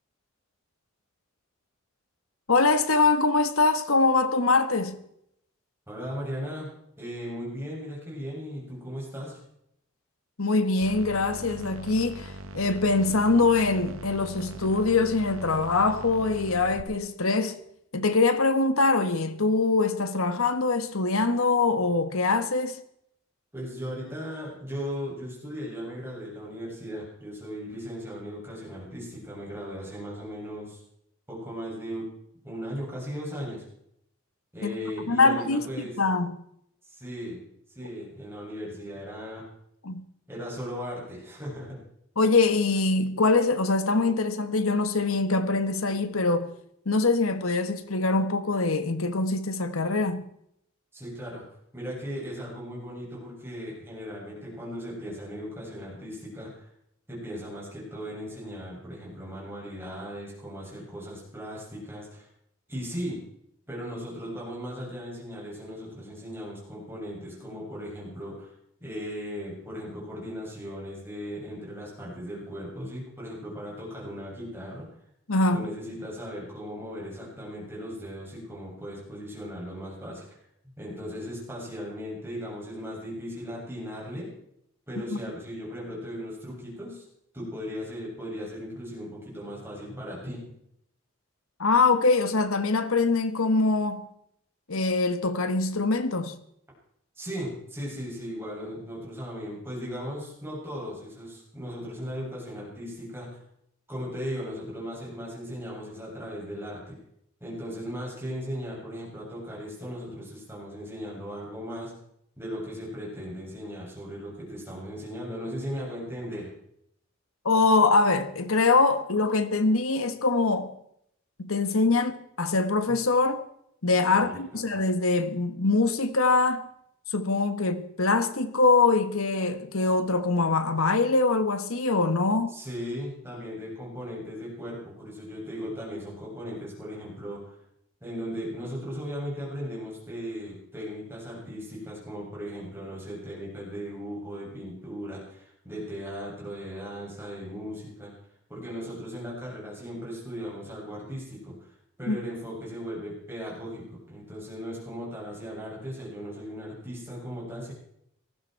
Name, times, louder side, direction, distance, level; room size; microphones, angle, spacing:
voice 1, 2.5-5.0 10.4-17.6 17.9-22.8 34.6-34.7 35.1-36.4 39.8-40.0 42.2-46.5 46.8-50.3 75.3-75.6 85.1-85.2 91.6-94.0 94.7-96.3 117.4-120.7 121.4-123.4 123.8-126.7 127.1-132.5 152.1-152.2, left 3 dB, 85° left, 1.5 m, -23 dB
voice 2, 5.9-6.7 7.0-9.4 23.5-30.8 31.3-32.1 32.4-33.6 34.5-35.9 36.9-37.4 37.7-39.5 40.3-41.8 50.9-51.4 51.7-56.7 57.1-62.3 62.7-63.2 63.7-68.5 68.8-74.9 75.5-80.2 80.8-84.3 84.9-87.0 87.3-90.4 97.1-103.4 103.9-107.0 107.4-112.0 112.4-116.5 124.1-124.6 132.5-137.6 138.0-148.1 148.5-151.5 152.0-157.7, equal, 10° right, 7.8 m, -37 dB
sound 1, 10.8-16.8, right 1 dB, 85° right, 1.5 m, -41 dB
19.0 x 15.0 x 4.7 m
head